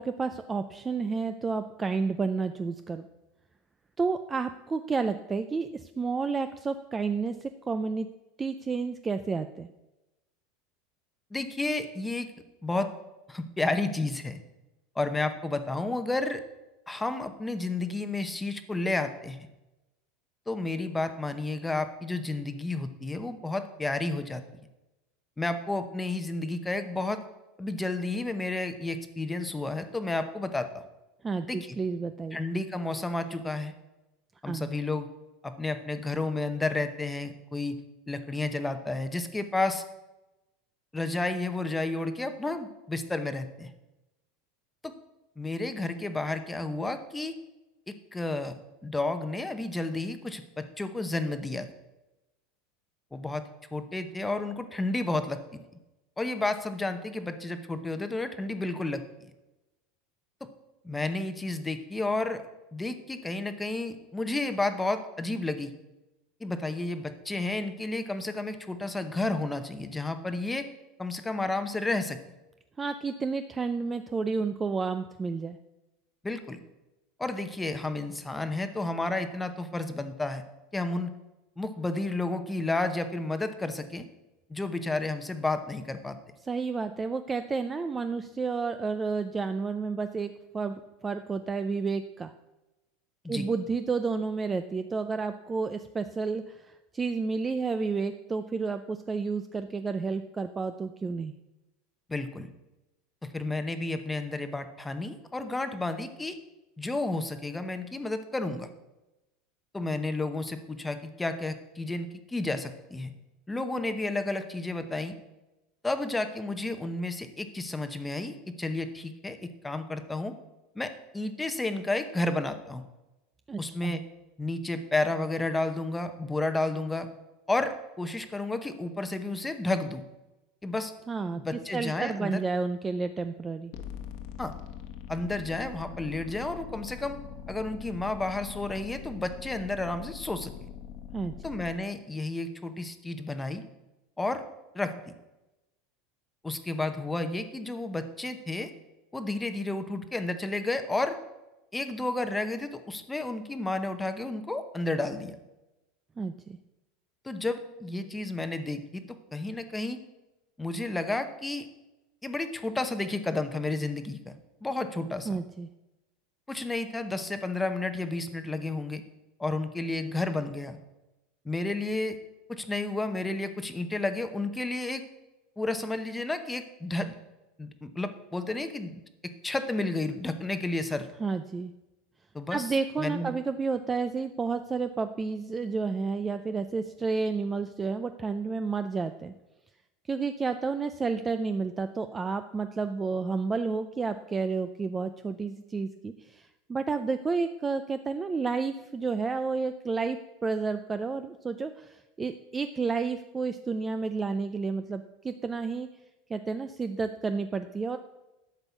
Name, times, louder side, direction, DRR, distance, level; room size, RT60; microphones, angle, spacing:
voice 1, 0.0-3.1 4.0-8.1 8.4-9.7 31.2-32.4 34.4-34.7 72.8-75.6 86.4-92.3 93.3-101.3 123.5-124.0 131.1-131.4 131.7-133.7 141.1-141.3 156.2-156.6 165.3-165.7 181.2-181.7 182.5-189.3 190.1-200.2 200.4-205.9 206.3-208.0, right 4 dB, 15° right, 9 dB, 0.4 m, -31 dB
voice 2, 11.3-12.3 12.6-12.9 13.3-14.4 15.0-16.4 16.9-19.5 20.5-24.6 25.4-27.2 27.6-30.8 31.5-31.8 32.3-33.7 34.4-35.1 35.4-37.8 38.1-39.8 40.9-43.7 44.8-44.9 45.4-47.3 47.9-48.6 48.8-51.7 53.1-53.4 53.7-55.6 56.2-59.0 60.4-60.5 60.8-62.5 62.7-65.7 66.4-70.7 71.0-72.2 76.2-76.6 77.2-80.4 80.7-81.1 81.6-84.1 84.5-86.2 93.2-93.5 102.1-102.5 103.3-106.4 106.8-108.7 109.7-113.1 113.5-115.1 115.8-120.3 120.7-122.8 123.6-124.0 124.4-127.1 127.5-130.0 130.6-130.9 131.4-132.4 134.4-134.5 135.1-137.2 137.5-140.5 141.4-143.6 144.2-144.4 144.7-145.1 146.4-148.7 149.1-151.2 151.7-155.4 157.2-159.0 159.3-160.0 160.6-161.7 162.2-165.4 166.5-169.0 169.4-170.8 171.4-172.2 172.5-175.0 175.6-177.1 177.6-178.9 179.4-181.1 182.3-182.7 183.0-183.3, left 2 dB, 5° left, 9 dB, 0.8 m, -31 dB
sound 1, 133.7-141.7, left 8 dB, 60° left, 1.3 m, -42 dB
12.0 x 5.4 x 8.3 m, 0.99 s
supercardioid pair, 165°, 0 cm